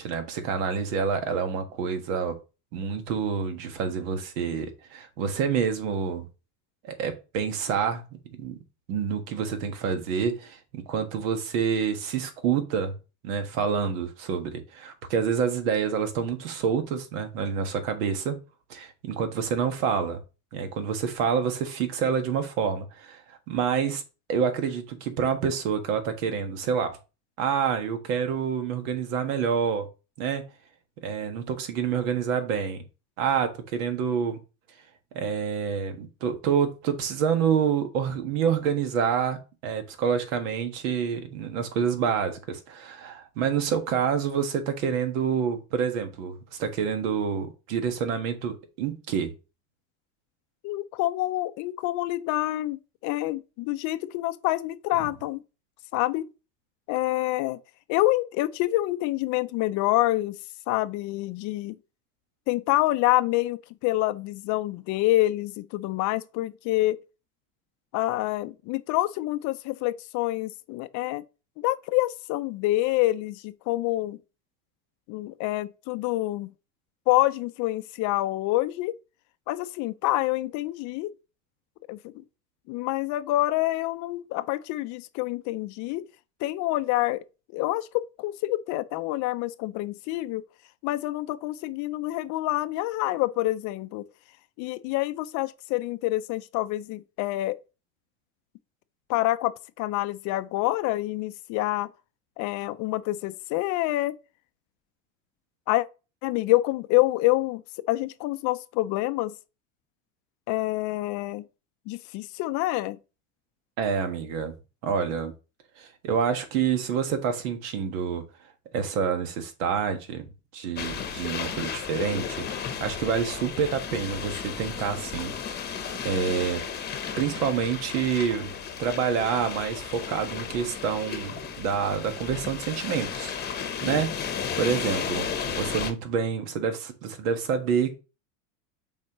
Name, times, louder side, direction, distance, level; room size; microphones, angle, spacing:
voice 1, 0.0-2.4 2.7-6.2 6.8-8.0 8.4-8.6 8.9-12.9 13.2-18.4 18.7-20.2 20.5-24.0 24.3-27.0 27.4-29.9 30.2-30.5 31.0-32.8 33.2-34.4 35.1-49.3 113.8-114.5 114.8-115.3 115.8-118.2 118.7-120.3 120.5-125.8 126.0-126.6 127.2-128.5 128.8-134.1 134.6-138.0, right 7 dB, 75° right, 1.6 m, -27 dB
voice 2, 50.6-55.4 55.9-56.3 56.9-57.6 57.9-60.4 60.7-61.8 62.5-67.0 67.9-71.2 71.6-74.2 75.1-76.5 77.1-78.9 79.5-81.1 81.9-82.1 82.7-86.0 86.4-87.2 87.5-90.4 90.8-94.0 94.6-97.6 99.1-101.9 102.4-104.2 105.7-105.9 106.2-107.6 107.9-109.3 110.5-111.4 111.9-113.0, left 17 dB, 45° left, 0.5 m, -27 dB
sound 1, 120.8-135.9, left 7 dB, 25° left, 1.0 m, -34 dB
7.1 x 4.4 x 3.0 m
supercardioid pair, 130°, 41 cm